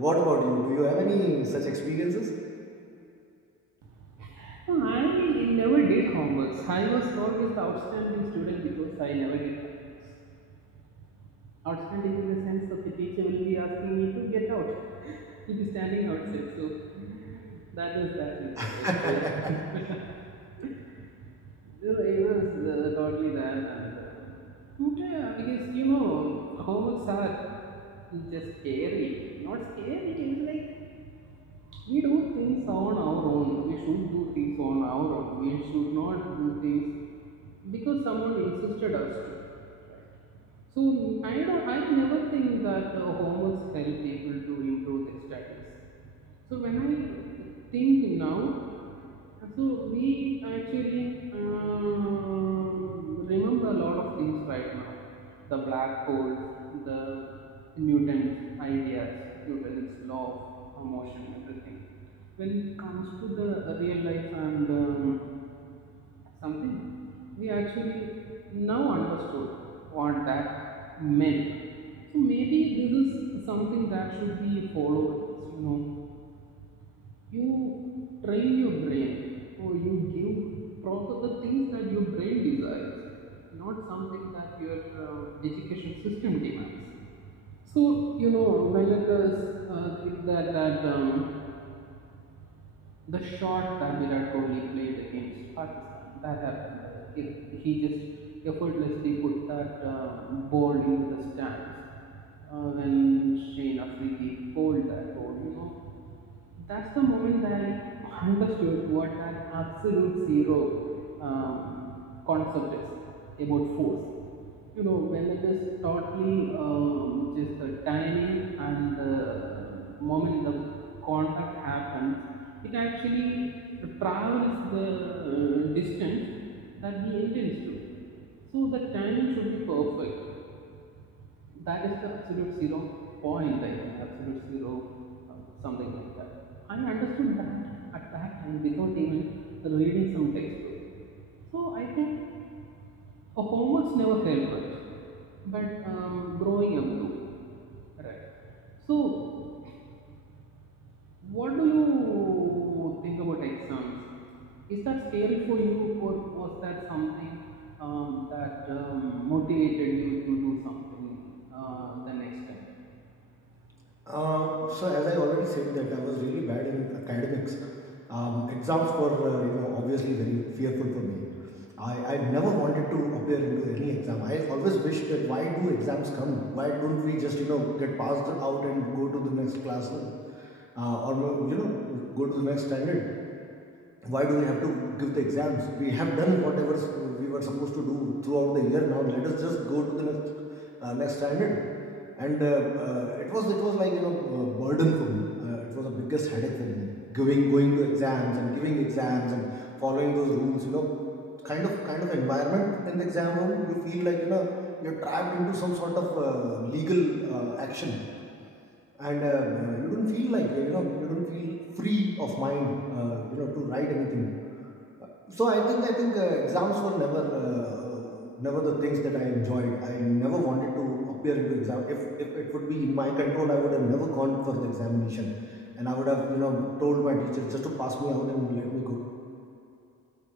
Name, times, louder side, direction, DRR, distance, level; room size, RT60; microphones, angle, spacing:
voice 1, 0.0-2.3 18.6-19.3 164.1-167.7 168.1-171.2 171.8-180.1 180.4-183.0 184.0-190.2 190.8-191.6 192.2-200.9 201.4-204.5 204.8-208.0 209.0-214.3 215.3-229.0, equal, 10° right, -2 dB, 1.4 m, -28 dB
voice 2, 4.2-9.7 11.6-19.2 19.5-20.1 20.6-21.0 21.7-24.4 24.8-27.4 28.1-30.6 31.7-36.8 37.6-39.3 39.9-40.0 40.8-45.6 46.5-48.8 49.4-55.0 55.5-56.4 56.7-57.3 57.7-59.1 59.5-60.3 60.7-61.8 62.4-65.2 66.4-66.8 67.3-68.1 68.5-69.5 69.9-70.5 71.0-71.5 72.1-75.8 77.3-77.8 78.2-79.2 79.6-83.0 83.5-86.7 87.6-91.5 93.1-98.0 98.4-101.7 102.4-105.7 106.5-107.8 108.0-110.8 111.2-112.9 113.3-114.0 114.7-120.6 121.0-122.2 122.6-123.5 123.8-126.2 126.8-127.8 128.5-130.1 131.5-132.9 133.2-134.8 135.3-136.3 136.6-139.3 139.6-140.8 141.5-142.1 143.3-144.8 145.4-147.2 148.0-148.2 148.9-149.2 149.6-149.7 151.2-153.9 154.7-157.4 157.8-162.7, right 4 dB, 75° right, 1 dB, 0.7 m, -29 dB
12.5 x 5.0 x 3.2 m, 2.6 s
cardioid pair, 90°, 32 cm